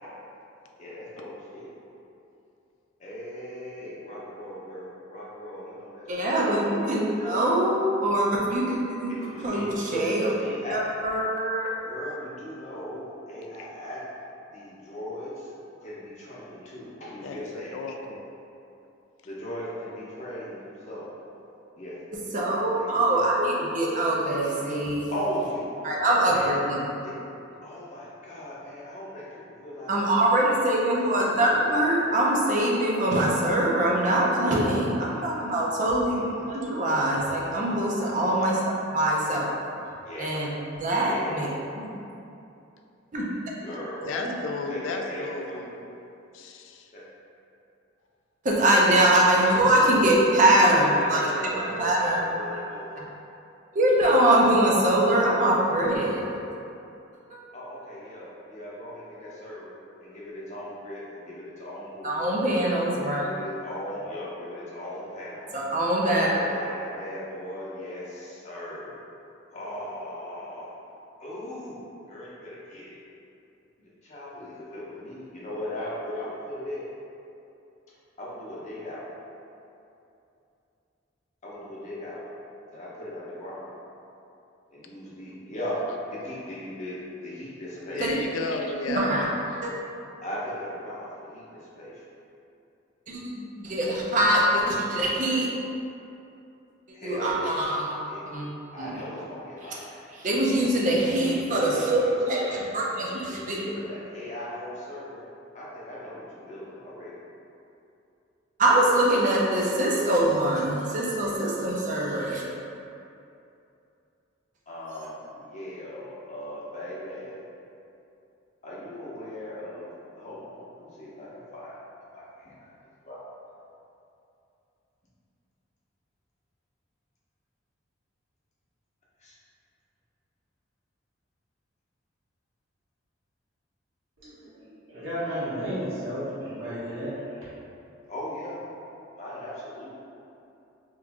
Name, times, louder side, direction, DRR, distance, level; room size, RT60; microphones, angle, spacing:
voice 1, 0.8-1.7 3.0-6.3 6.7-7.4 9.0-10.8 11.8-14.0 14.5-15.5 15.8-17.8 19.2-21.1 21.8-22.0 22.2-23.4 25.1-25.7 26.1-26.6 27.0-27.1 27.6-31.9 35.1-35.6 36.1-36.5 38.4-38.6 40.0-40.3 41.0-41.3 43.6-44.2 44.4-45.6 46.9-47.0 49.6-49.8 50.7-53.0 57.5-59.7 60.0-62.4 63.2-65.6 66.1-69.0 69.5-70.7 71.2-71.7 72.1-73.0 73.8-76.9 78.2-79.1 81.4-82.2 82.7-83.7 84.7-85.8 86.1-88.1 90.2-92.0 96.9-97.6 98.1-98.3 98.7-99.8 100.6-102.6 103.3-105.2 105.5-107.2 114.7-117.4 118.6-121.8 122.1-122.7 123.0-123.2 129.2-129.3 138.1-138.6 139.2-140.0, left 1 dB, 35° left, -7 dB, 0.7 m, -38 dB
voice 2, 6.1-9.1 9.4-10.3 10.7-11.8 22.3-25.1 25.8-26.8 29.9-39.5 40.2-40.5 40.8-41.5 41.8-41.9 43.1-43.3 44.0-44.4 48.4-51.3 51.6-52.2 53.7-56.2 62.0-63.3 65.5-66.4 88.0-88.2 88.9-89.3 89.6-89.7 93.1-93.3 93.6-95.5 97.0-97.9 98.3-98.5 98.8-98.9 100.2-103.6 108.6-112.4, right 1 dB, 40° right, -4 dB, 0.5 m, -23 dB
voice 3, 17.2-18.2 44.0-45.7 46.3-46.9 87.9-89.2, left 3 dB, 75° left, 3 dB, 0.3 m, -33 dB
voice 4, 134.6-137.5, equal, 80° right, -11 dB, 1.4 m, -33 dB
3.0 x 2.4 x 3.4 m, 2.7 s
head